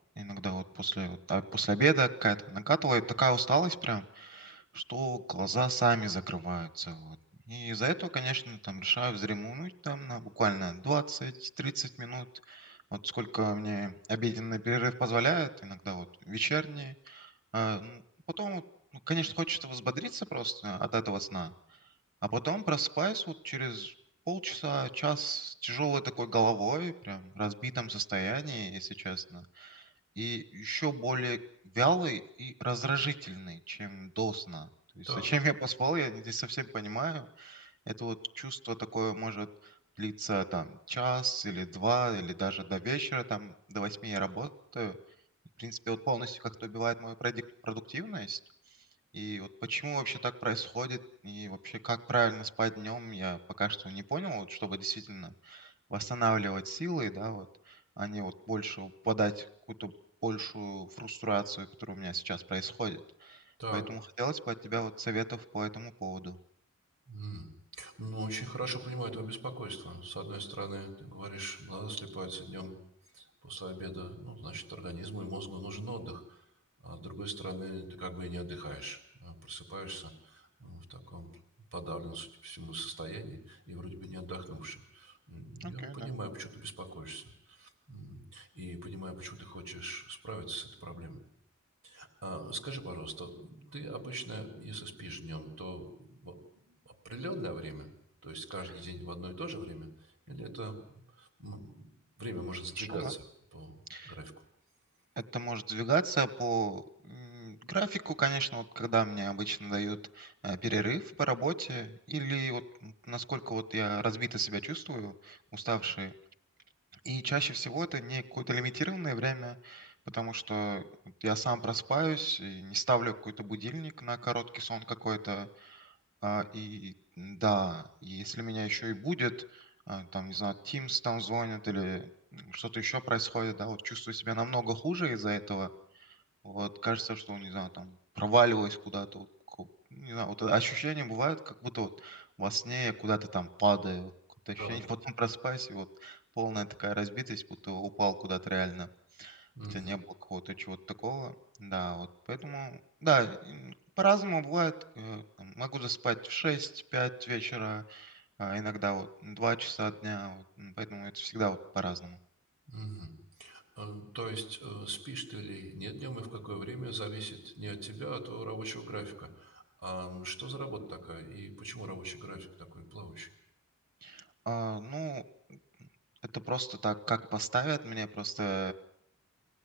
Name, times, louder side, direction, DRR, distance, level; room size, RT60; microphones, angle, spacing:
voice 1, 0.2-7.2 7.5-18.0 18.4-18.6 19.1-21.5 22.3-23.9 24.3-29.8 30.2-31.4 31.7-34.7 35.0-39.7 40.0-45.0 45.6-48.4 49.1-51.0 51.2-59.5 59.8-59.9 60.2-63.4 63.7-66.4 85.6-86.1 102.8-103.1 103.9-104.1 105.2-116.1 117.0-120.8 121.2-125.9 126.2-135.7 136.4-139.7 140.0-144.1 144.5-144.8 145.2-148.9 149.2-149.4 149.7-150.8 151.0-151.3 151.6-162.2 174.0-175.2 176.3-178.7, right 3 dB, 45° right, 15 dB, 1.3 m, -33 dB
voice 2, 67.1-72.7 73.1-76.4 76.8-81.3 81.7-91.2 91.8-96.4 96.7-97.9 98.2-99.9 100.3-100.8 101.2-103.2 103.5-104.3 144.6-144.8 149.6-149.9 162.7-163.1 163.4-173.3, right 2 dB, 75° right, 6 dB, 4.4 m, -41 dB
25.0 x 17.5 x 9.8 m, 0.74 s
head